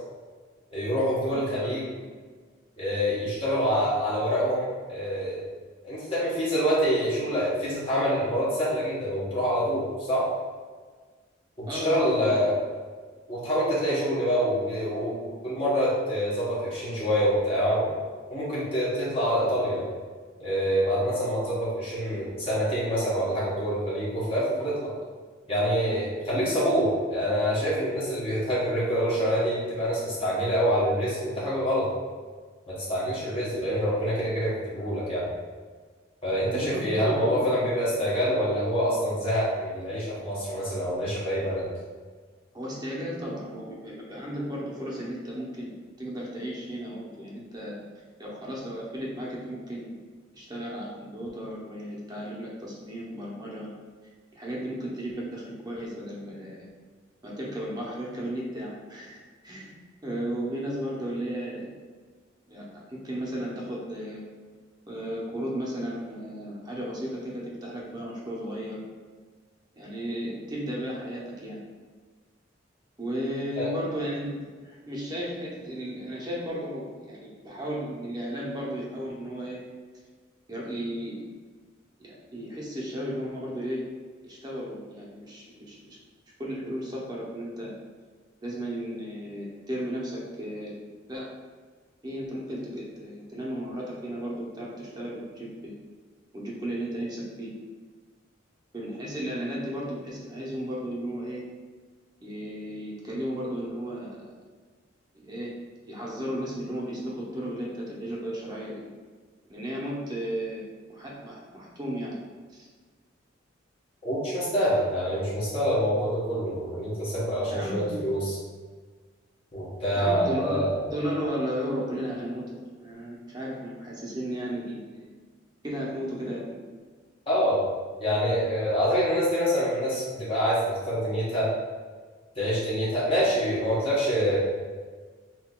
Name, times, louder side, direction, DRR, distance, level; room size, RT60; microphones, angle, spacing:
voice 1, 0.7-1.8 2.8-5.4 5.8-10.3 11.6-12.5 13.3-18.0 18.3-19.9 20.4-24.9 25.5-31.9 32.7-35.3 36.2-41.6 73.6-73.8 114.0-118.4 119.5-120.8 127.3-127.6 128.0-131.5 132.3-134.4, equal, 30° left, -9 dB, 1.1 m, -26 dB
voice 2, 1.3-2.1 11.7-12.4 36.5-37.5 42.5-45.7 46.0-47.8 48.2-50.0 50.3-53.7 54.3-56.7 57.2-59.7 60.0-61.7 62.5-64.3 64.9-68.8 69.8-71.6 73.0-79.6 80.5-81.2 82.0-83.8 84.2-86.0 86.4-87.7 88.4-90.7 91.1-91.3 92.0-95.8 96.3-97.5 98.7-101.4 102.2-104.3 105.1-105.5 105.8-108.8 109.5-112.2 112.5-112.7 117.5-118.1 119.9-125.1 125.6-126.6, equal, 20° right, -5 dB, 0.8 m, -34 dB
5.8 x 2.6 x 2.3 m, 1.5 s
head